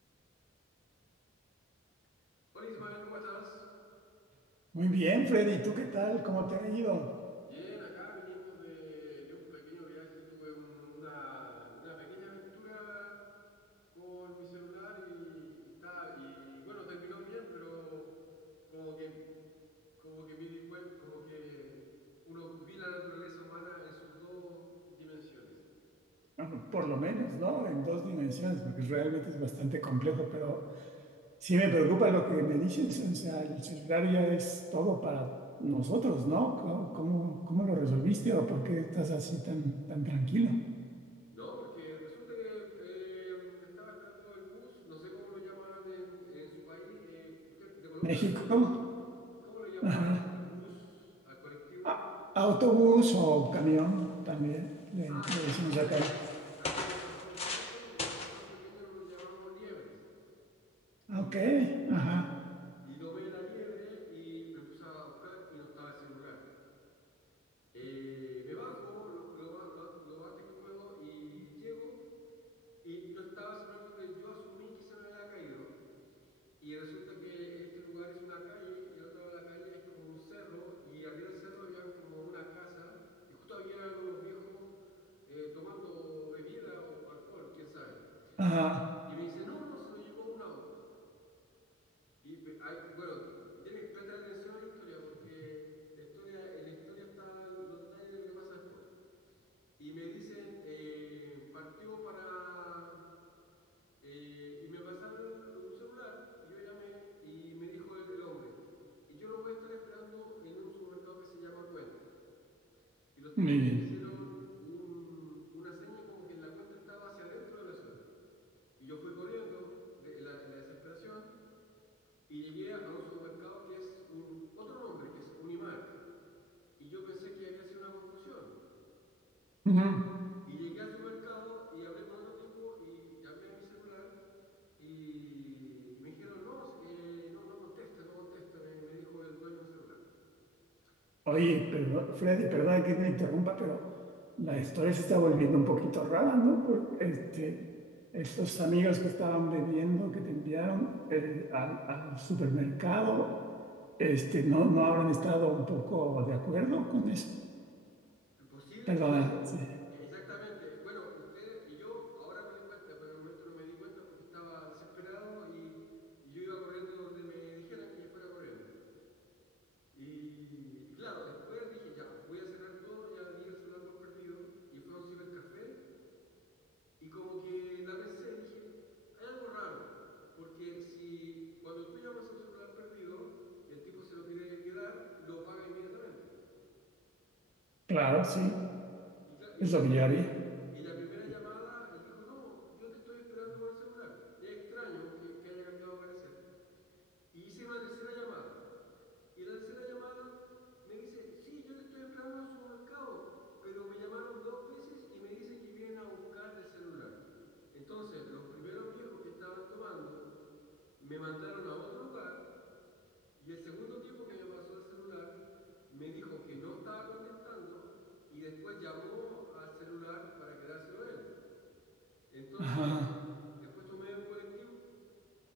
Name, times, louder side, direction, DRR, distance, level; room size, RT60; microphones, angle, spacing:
voice 1, 2.5-3.6 7.4-13.2 13.9-18.1 18.7-19.2 20.0-21.8 22.3-25.6 41.3-48.7 49.4-52.0 55.1-56.1 56.6-60.0 61.2-61.6 62.8-66.4 67.7-72.0 72.8-75.7 76.6-83.0 83.3-84.7 85.3-88.0 88.3-88.4 89.1-90.8 92.2-95.7 96.0-98.9 99.8-103.0 104.0-108.6 109.1-111.9 113.2-118.0 118.8-121.3 122.3-125.9 126.8-128.5 130.5-134.1 134.8-140.0 141.3-141.6 158.4-159.4 159.9-165.8 166.2-168.7 169.9-175.8 177.0-178.7 179.1-179.9 180.3-183.3 183.7-186.3 189.2-190.2 190.7-196.4 197.3-198.6 199.4-200.3 200.8-203.3 203.6-207.2 207.7-210.3 211.0-212.4 213.4-215.3 215.9-217.9 218.3-221.2 222.3-223.1 223.6-224.7, equal, 70° left, -4 dB, 3.6 m, -47 dB
voice 2, 4.7-7.1 26.4-30.8 31.4-35.3 35.6-40.6 48.0-48.8 49.8-50.2 51.8-52.0 52.3-56.1 61.1-62.3 88.4-88.8 113.4-113.8 129.7-130.1 141.3-143.8 144.4-147.7 148.1-153.3 154.0-157.3 158.9-159.3 187.9-188.6 189.6-190.3 222.6-223.1, right 2 dB, 35° right, 3 dB, 0.5 m, -30 dB
sound 1, 53.5-54.0 54.6-54.7 55.0-57.7 58.0-58.4 59.2-59.4, left 2 dB, 30° left, 1.1 m, -39 dB
19.0 x 7.4 x 6.6 m, 2.5 s
head